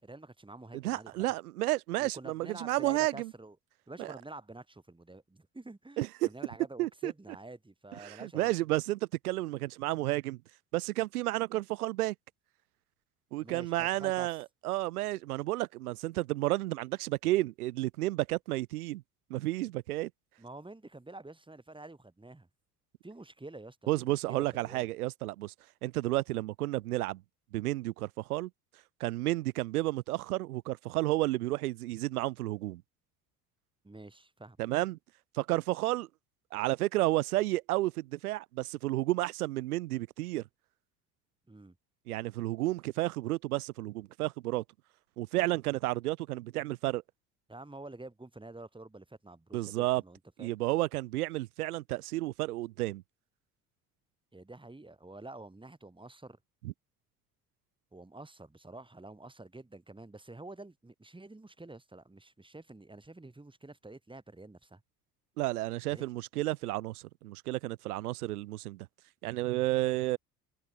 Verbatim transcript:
الريال ما كانش معاه مهاجم لا عادي لا خالص، ماشي ماشي وكنا ما كانش بنلعب معاه بلعيبه مهاجم. كسر و... يا باشا كنا بنلعب بناتشو في المدافع كنا بنعمل حاجات وكسبنا عادي، فمالهاش ماشي علاقه. بس انت بتتكلم ان ما كانش معاه مهاجم، بس كان في معانا كارفاخال باك، وكان ماشي كارفخال معانا بس اه ماشي. ما انا بقول لك بس انت المره دي انت ما عندكش باكين، الاثنين باكات ميتين، مفيش باكات. ما هو مندي كان بيلعب يا اسطى السنه اللي فاتت عادي وخدناها. في مشكله يا اسطى، بص في بص مشكله هقول لك في على الريال. حاجه يا اسطى، لا بص، انت دلوقتي لما كنا بنلعب بمندي وكارفاخال، كان مندي كان بيبقى متاخر وكارفاخال هو اللي بيروح يز- يزيد معاهم في الهجوم، ماشي فاهم. تمام. فكارفاخال على فكره هو سيء قوي في الدفاع، بس في الهجوم احسن من مندي بكتير. امم يعني في الهجوم كفايه خبرته، بس في الهجوم كفايه خبراته، وفعلا كانت عرضياته كانت بتعمل فرق. يا عم هو اللي جايب جون في نهائي دوري ابطال اوروبا اللي فات مع بروسيا دورتموند لو بالظبط، انت فاكر. يبقى هو كان بيعمل فعلا تأثير وفرق قدام. هي دي حقيقه، هو لا هو من ناحيه هو مقصر، هو مقصر بصراحه، لا هو مقصر جدا كمان. بس هو ده ال- م- مش هي دي المشكله يا اسطى، لا مش مش شايف ان انا شايف ان في مشكله في طريقه لعب الريال نفسها. لا لا انا شايف طريقه المشكله في العناصر، المشكله كانت في العناصر الموسم ده يعني.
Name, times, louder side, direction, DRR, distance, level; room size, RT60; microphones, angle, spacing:
voice 1, 0.0-1.3 2.0-3.6 3.9-8.5 13.4-14.3 20.4-22.5 23.0-24.9 33.8-34.7 41.5-41.8 47.5-50.5 54.3-56.4 57.9-64.8 65.9-66.0, right 2 dB, 10° right, 5.5 m, -48 dB
voice 2, 0.7-3.3 4.0-4.1 6.0-6.3 6.8-7.1 8.0-10.4 10.7-12.1 13.3-19.0 19.3-20.1 23.9-25.5 25.8-27.2 27.5-28.5 29.0-32.8 34.6-35.0 35.3-36.1 36.5-40.4 42.1-44.6 45.2-47.0 49.5-50.0 50.4-53.0 56.6-56.7 65.4-68.9 69.2-70.2, right 17 dB, 70° right, 0.9 m, -31 dB
open air
figure-of-eight pair, 60°, 47 cm